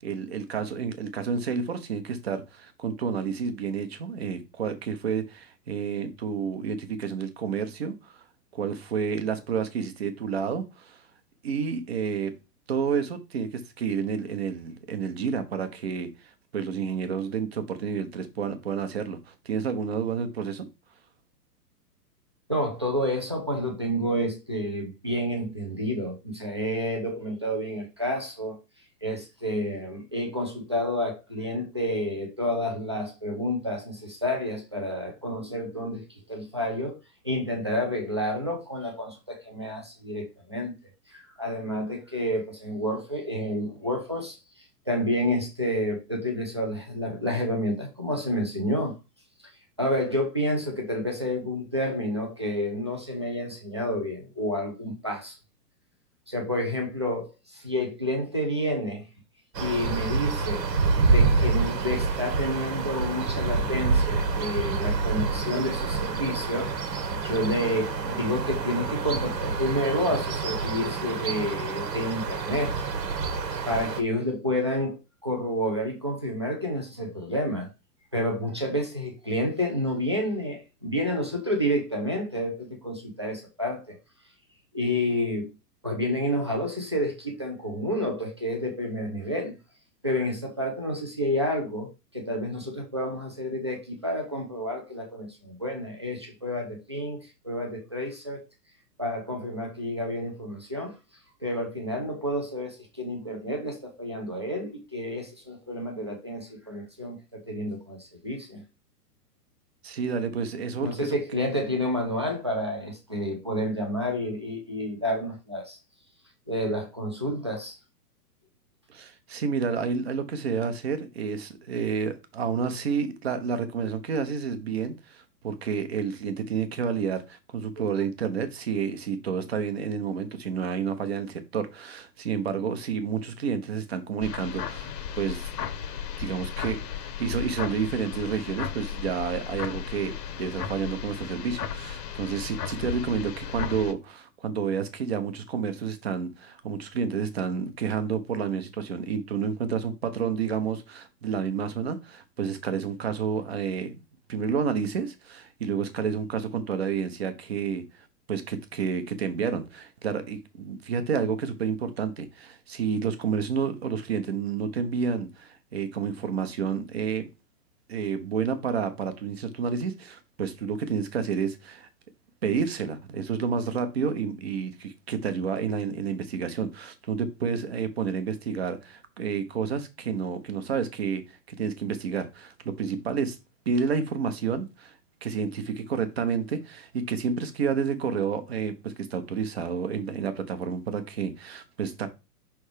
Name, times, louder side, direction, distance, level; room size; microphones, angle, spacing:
voice 1, 0.0-8.2 8.5-11.0 11.4-12.4 12.7-20.7 109.8-111.1 118.9-135.5 136.2-154.0 154.3-167.3 167.9-171.9 172.4-183.4 183.7-184.9 185.2-192.1, right 6 dB, 40° right, 0.9 m, -30 dB
voice 2, 22.5-28.6 29.0-36.0 36.3-37.0 37.2-40.7 41.1-49.0 49.8-55.4 56.3-59.1 59.6-60.6 61.1-66.7 67.2-72.9 73.2-77.7 78.1-83.9 84.7-85.5 85.8-89.5 90.0-98.4 99.0-101.0 101.4-108.6 110.8-115.8 116.5-117.7, equal, 20° right, 0.5 m, -29 dB
sound 1, 59.5-74.0, right 4 dB, 90° right, 1.7 m, -27 dB
sound 2, 134.2-143.9, left 8 dB, 80° left, 1.0 m, -35 dB
5.7 x 3.5 x 4.9 m
hypercardioid pair, 175°, 49 cm